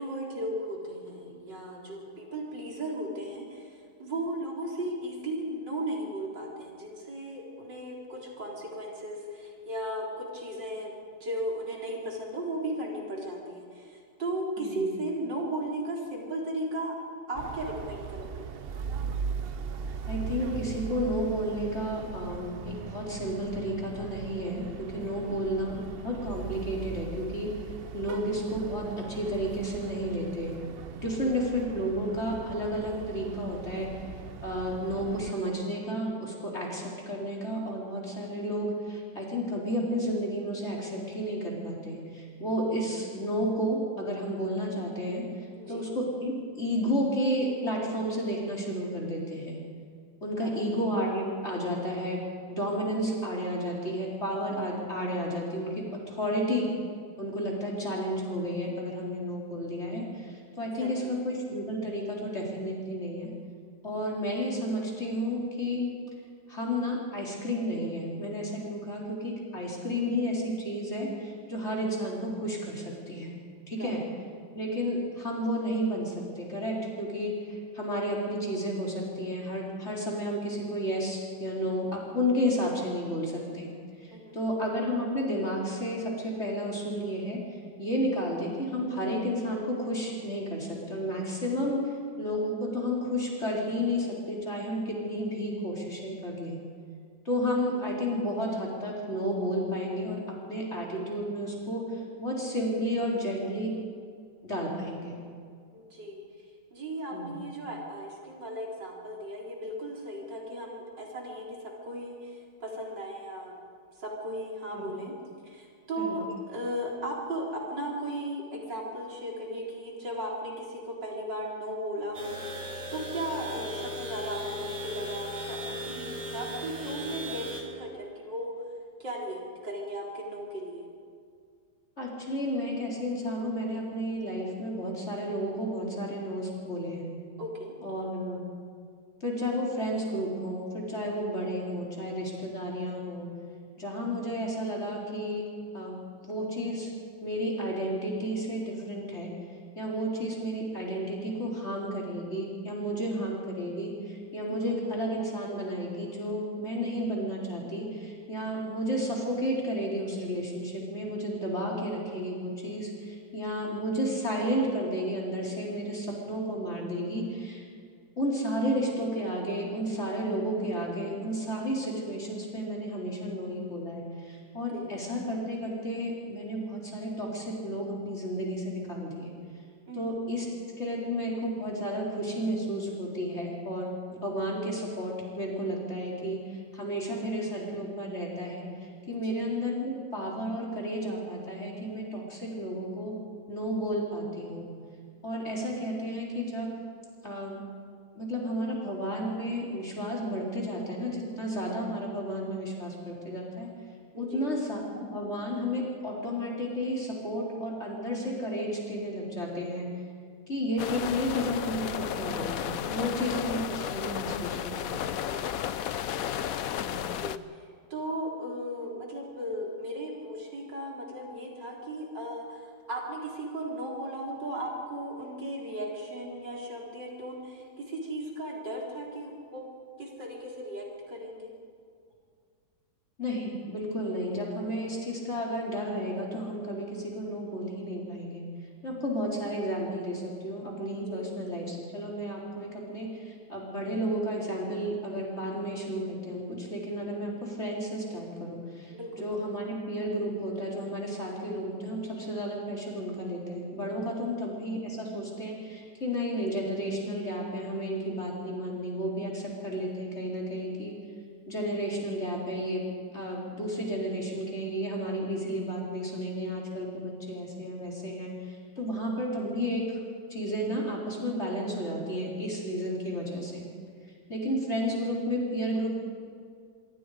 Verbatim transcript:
Introvert लोग होते हैं या जो पीपल प्लीज़र होते हैं, वो लोगों से ईज़िली नो नहीं बोल पाते हैं, जिनसे उन्हें कुछ कॉन्सिक्वेंसेस या कुछ चीज़ें जो उन्हें नहीं पसंद हो वो भी करनी पड़ जाती हैं। तो किसी से नो बोलने का सिंपल तरीका आप क्या रिकमेंड करोगे? आई थिंक किसी को नो बोलने का अ, एक बहुत सिंपल तरीका तो नहीं है, क्योंकि नो बोलना बहुत कॉम्प्लिकेटेड है, क्योंकि लोग इसको बहुत अच्छी तरीके से नहीं लेते। डिफरेंट डिफरेंट लोगों का अलग अलग तरीका होता है नो को समझने का, उसको एक्सेप्ट करने का, और बहुत सारे लोग आई थिंक कभी अपनी ज़िंदगी में उसे एक्सेप्ट ही नहीं कर पाते। वो इस नो को अगर हम बोलना चाहते हैं तो जी। उसको एक ईगो के प्लेटफॉर्म से देखना शुरू कर देते हैं। उनका ओके। ईगो आड़े आ जाता है, डोमिनेंस आड़े आ जाती है, पावर आद आड़े आ जाती है, उनकी अथॉरिटी उनको लगता है चैलेंज हो गई है अगर हमने नो बोल दिया है। तो आई थिंक इसका कोई राइट। सिंपल तरीका तो डेफ़िनेटली नहीं है। और मैं ये समझती हूँ कि हम ना आइसक्रीम नहीं है। मैंने ऐसा क्यों कहा? क्योंकि आइसक्रीम ही ऐसी चीज़ है जो हर इंसान को खुश कर सकती है, ठीक है? राइट। लेकिन हम वो नहीं बन सकते, करेक्ट? क्योंकि हमारी अपनी चीज़ें हो सकती हैं, हर हर समय हम किसी को येस या नो अब उनके हिसाब से नहीं बोल सकते। तो अगर हम अपने दिमाग से सबसे पहला उसूल ये है, ये निकाल दें कि हम हर एक इंसान को खुश नहीं कर सकते, और मैक्सिमम लोगों को तो हम खुश कर ही नहीं सकते, चाहे हम कितनी भी कोशिशें कर लें। तो हम आई थिंक बहुत हद तक नो बोल पाएँगे और अपने एटीट्यूड में उसको बहुत सिंपली और जेंटली डाल पाएँगे। जी। जी, हुँ, आपने ये जो आ आइसक्रीम वाला एग्ज़ाम्पल दिया, ये बिल्कुल सही था कि हम ऐसा नहीं है कि सबको ही पसंद आए या सबको ही हाँ हुँ, बोलें। तो करेक्ट। अ, आप अपना कोई एग्ज़ाम्पल शेयर करिए कि जब आपने किसी को पहली बार नो बोला हो, तो क्या अ, सबसे ज़्यादा आपको मुश्किल लगा श कि या फिर नो के रिएक्शन का क्या कि वो क्या रिएक्ट करेंगे आपके नो के लिए? एक्चुअली मैं एक ऐसी इंसान हूँ, मैंने अपनी लाइफ़ में बहुत सारे लोगों को बहुत सारे नोज़ बोले हैं। ओके। और फिर चाहे वो फ्रेंड्स ग्रुप हो, फिर चाहे वो बड़े हों, चाहे रिश्तेदारियाँ हों, जहाँ मुझे ऐसा लगा कि अ, वो चीज़ मेरी आइडेंटिटी से डिफरेंट है, या वो चीज़ मेरी आइडेंटिटी को हार्म करेगी या मुझे हार्म करेगी, या मुझे एक अलग इंसान बनाएगी जो मैं नहीं बनना चाहती, या मुझे सफोकेट करेगी उस रिलेशनशिप में, मुझे दबा के रखेगी वो चीज़, या मुझे साइलेंट कर देगी अंदर से, मेरे सपनों को मार देगी। उन सारे रिश्तों के आगे, उन सारे लोगों के आगे, उन सारी सिचुएशंस में मैंने हमेशा नो ही बोला है। और ओके। ऐसा करते-करते मैंने बहुत सारे टॉक्सिक लोग अपनी ज़िंदगी से निकाल दिए। हुँ, तो हुँ। इस चीज़ के लिए तो मेरे को बहुत ज़्यादा खुशी महसूस होती है, और भगवान के सपोर्ट मेरे को लगता है कि हमेशा मेरे सर के ऊपर रहता है, कि मेरे जी। अंदर वो पावर और करेज आ पाता है कि मैं टॉक्सिक लोगों को नो बोल पाती हूँ। और ऐसा कहते हैं कि जब अ, मतलब हमारा भगवान में विश्वास बढ़ते जाता है ना, जितना ज़्यादा हमारा भगवान में विश्वास बढ़ते जाता है, जी। उतना ज़्यादा भगवान हमें ऑटोमैटिकली सपोर्ट और अंदर से करेज देने लग जाते हैं कि ये ठीक नहीं है जो मैं तुम्हें अब कह रही हूँ। वो चीज़ मैंने पर्सनली महसूस की है। ओके। तो अ, मतलब अ, मेरे पूछने का मतलब ये था कि अ, आपने किसी को नो बोला हो तो आपको उनके रिएक्शन या शब्द या टोन किसी चीज़ का डर था कि वो किस तरीके से रिएक्ट करेंगे? नहीं, बिल्कुल नहीं। जब हमें इस चीज़ का अगर डर रहेगा तो हम कभी किसी को नो बोल ही नहीं पाएँगे। मैं आपको बहुत सारे एग्ज़ाम्पल दे सकती हूँ अपनी ही जी। पर्सनल लाइफ़ से। चलो मैं आपको एक अपने अ, बड़े लोगों का एग्ज़ाम्पल अगर बाद में शुरू करते हैं हम कुछ, लेकिन अगर मैं आपको फ्रेंड्स से स्टार्ट करूँ, बिल्कुल। जो हमारे पीयर ग्रुप होता है, जो हमारे साथ के लोग होते हैं, हम सबसे ज़्यादा प्रेशर उनका लेते हैं। बड़ों का तो हम तब भी ऐसा सोचते हैं कि नहीं-नहीं जनरेशनल गैप है, हमें इनकी बात नहीं माननी, वो भी एक्सेप्ट कर लेते हैं कहीं न कहीं कि जनरेशनल गैप है, ये अ, दूसरी जनरेशन के हैं, ये हमारी ईज़िली बात नहीं सुनेंगे, आजकल के बच्चे ऐसे हैं, वैसे हैं। तो वहाँ पर तब भी एक चीज़ें ना आपस में बैलेंस हो जाती हैं इस रीज़न की वजह से। लेकिन फ्रेंड्स ग्रुप में, पीयर ग्रुप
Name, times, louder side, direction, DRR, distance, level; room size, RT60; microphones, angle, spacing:
voice 1, 0.0-10.9 11.2-16.9 17.3-18.5 25.0-25.4 31.0-31.3 45.5-45.9 50.2-50.5 60.8-61.1 73.8-73.9 84.1-84.4 105.7-106.2 106.7-111.6 111.8-113.5 114.0-115.1 115.4-128.5 129.0-130.9 137.4-137.7 154.5-154.6 174.7-174.9 179.9-180.2 189.1-189.4 204.1-204.5 215.2-215.5 217.0-217.6 217.9-229.7 230.0-231.5 241.1-241.3 248.9-249.3 254.3-254.4 268.8-268.9, right 1 dB, 65° right, -2 dB, 4.4 m, -36 dB
sound 1, 17.3-35.3, right 6 dB, 90° right, 0.5 m, -39 dB
voice 2, 20.1-27.5 27.9-30.5 31.0-34.0 34.4-49.6 50.2-52.2 52.5-56.7 57.2-63.3 63.8-65.9 66.5-73.3 73.7-74.0 74.5-83.7 84.0-87.4 87.8-96.6 97.2-103.7 104.4-105.2 107.1-107.3 114.7-114.9 116.0-116.2 132.0-137.0 137.8-138.4 139.2-143.3 143.8-145.5 145.7-146.0 146.3-146.9 147.2-149.3 149.8-167.6 168.2-179.3 179.9-180.5 180.8-183.9 184.2-193.1 193.5-194.7 195.2-196.7 197.2-197.6 198.2-203.7 204.2-209.9 210.5-214.9 216.8-217.1 233.2-238.4 238.8-261.0 261.5-262.9 263.1-270.0 270.3-273.6 274.3-275.9, equal, 35° left, -3 dB, 4.5 m, -32 dB
sound 2, 122.1-127.6, left 1 dB, 45° right, 3.6 m, -37 dB
sound 3, 210.8-217.4, left 10 dB, 65° left, 0.9 m, -33 dB
25.5 x 23.5 x 5.0 m, 2.2 s
omnidirectional pair, 2.0 m